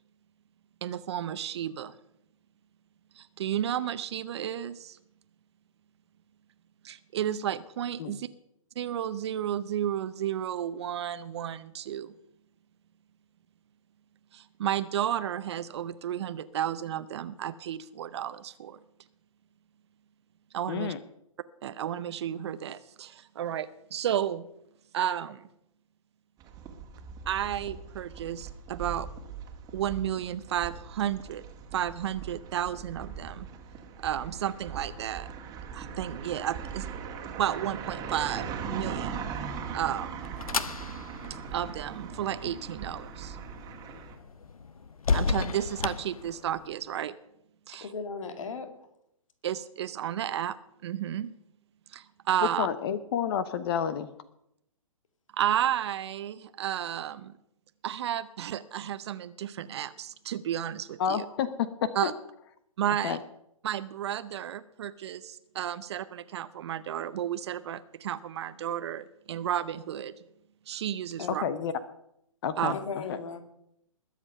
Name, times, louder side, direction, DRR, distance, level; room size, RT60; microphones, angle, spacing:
voice 1, 0.8-2.0 3.1-5.0 6.8-8.3 8.8-12.1 14.3-18.8 20.5-20.9 21.6-24.5 24.9-25.4 27.3-29.1 29.7-31.4 31.7-33.5 34.0-35.3 35.7-36.9 37.2-39.2 39.7-40.2 41.5-43.4 45.1-47.1 47.7-47.9 49.4-50.6 50.8-51.3 51.9-52.7 55.3-57.3 57.8-61.2 61.9-62.1 62.8-63.2 63.6-70.1 70.7-71.4 72.6-72.7, right 10 dB, 50° right, 14 dB, 0.7 m, -32 dB
voice 2, 20.7-21.0 52.6-54.1 61.0-61.5 62.0-62.1 63.0-63.2 71.4-71.7 72.4-72.8, left 8 dB, 45° left, 14 dB, 0.9 m, -29 dB
sound 1, 26.4-44.2, right 6 dB, 20° right, 1.9 m, -40 dB
sound 2, 39.5-46.8, left 5 dB, 80° left, 0.8 m, -34 dB
voice 3, 47.8-48.7 71.2-71.3 72.7-73.4, left 5 dB, 65° left, 8 dB, 2.1 m, -36 dB
21.0 x 7.8 x 5.5 m, 0.79 s
hypercardioid pair, 130°, 18 cm